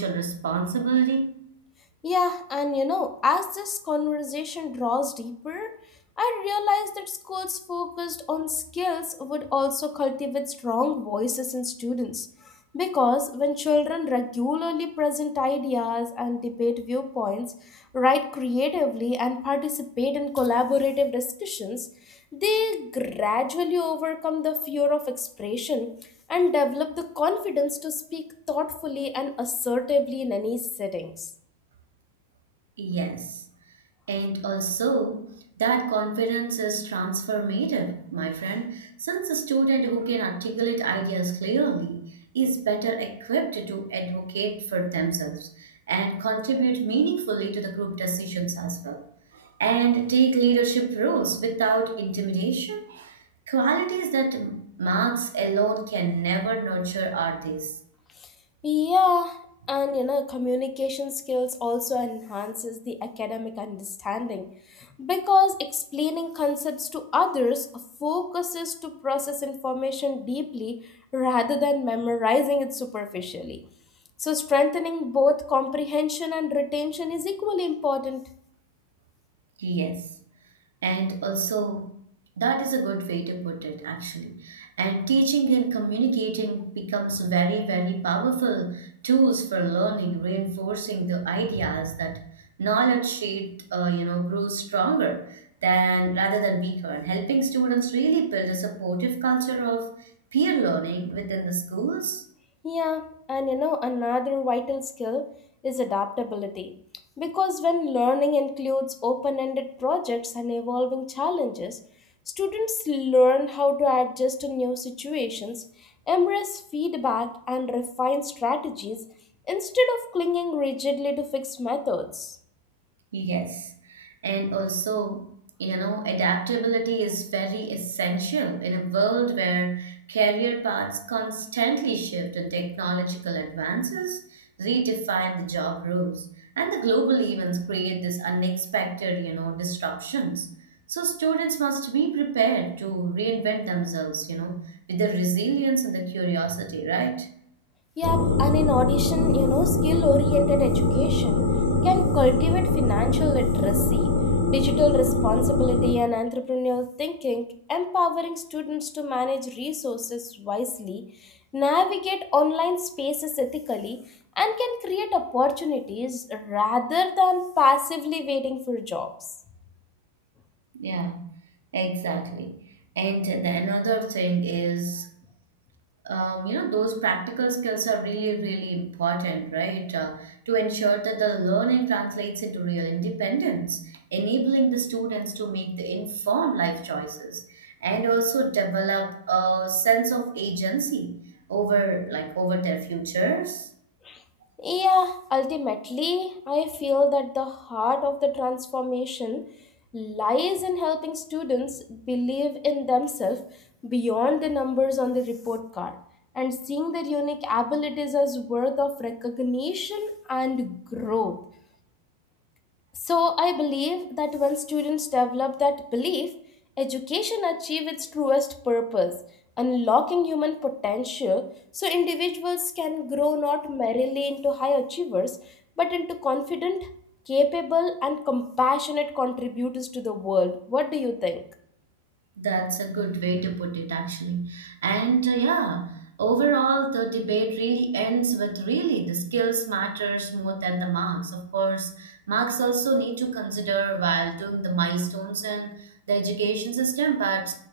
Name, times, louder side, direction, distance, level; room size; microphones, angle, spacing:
voice 1, 0.0-1.3 32.8-33.4 34.1-42.1 42.3-49.0 49.3-53.2 53.5-57.7 79.6-80.1 80.8-82.0 82.4-92.2 92.6-99.9 100.3-102.2 123.1-125.3 125.6-136.3 136.6-140.5 140.9-147.3 170.7-171.2 171.7-172.6 173.0-175.1 176.0-191.2 191.5-193.7 232.4-235.9 236.2-247.5, right 5 dB, 65° right, 0.5 m, -26 dB
voice 2, 2.0-5.7 6.2-12.3 12.7-17.5 17.7-25.9 26.3-31.3 58.6-59.4 59.7-64.4 64.8-67.7 68.0-73.6 74.2-78.2 102.6-105.2 105.6-106.7 107.2-111.8 112.4-115.6 116.1-119.0 119.5-122.3 148.0-151.5 151.8-154.1 154.5-164.0 164.4-169.1 194.0-194.2 194.6-199.4 199.9-203.4 203.8-206.0 206.3-211.4 213.1-216.3 216.8-219.2 219.6-221.5 221.7-225.4 225.8-226.9 227.3-231.4, left 4 dB, 20° left, 0.4 m, -26 dB
sound 1, 148.0-155.9, left 3 dB, 80° left, 0.7 m, -22 dB
6.0 x 2.7 x 2.2 m
figure-of-eight pair, 90°, 0 cm